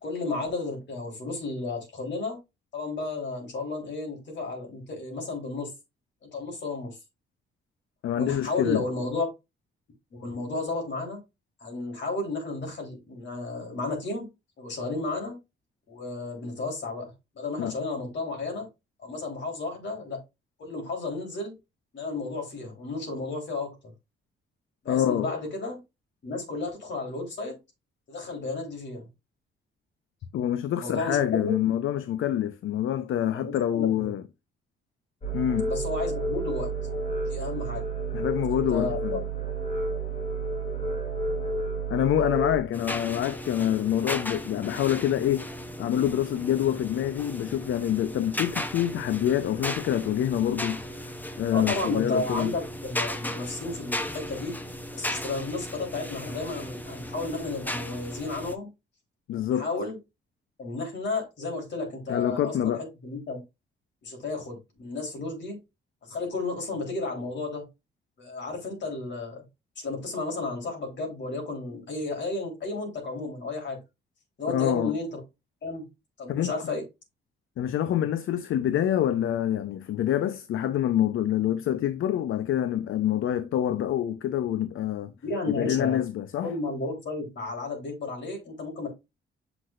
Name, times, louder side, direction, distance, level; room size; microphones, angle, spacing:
voice 1, 0.0-2.4 2.7-5.7 6.2-7.0 8.2-9.3 10.1-11.2 11.6-14.3 14.6-15.4 15.9-18.7 19.0-20.2 20.6-21.6 21.9-23.7 24.8-25.8 26.2-27.6 28.1-29.1 30.8-31.5 33.3-34.1 35.7-36.7 37.2-37.9 38.5-39.2 51.5-54.6 54.9-58.7 59.3-60.0 60.6-62.7 63.0-63.4 64.0-65.6 66.1-67.6 68.2-69.4 69.8-73.8 74.4-75.2 75.6-75.8 76.2-76.8 85.2-86.0 86.4-88.9, left 3 dB, 60° left, 3.3 m, -33 dB
voice 2, 8.0-8.8 17.6-17.7 24.9-25.4 30.3-34.2 35.3-35.7 38.1-39.2 41.9-45.5 45.8-52.5 59.3-59.7 62.1-62.8 74.5-75.0 76.3-76.5 77.6-85.1 85.5-86.5, left 11 dB, 80° left, 0.6 m, -26 dB
sound 1, 35.2-42.6, right 3 dB, 35° left, 2.5 m, -30 dB
sound 2, 42.7-58.6, left 1 dB, 10° left, 0.7 m, -36 dB
7.7 x 6.0 x 2.4 m
cardioid pair, 120°, 21 cm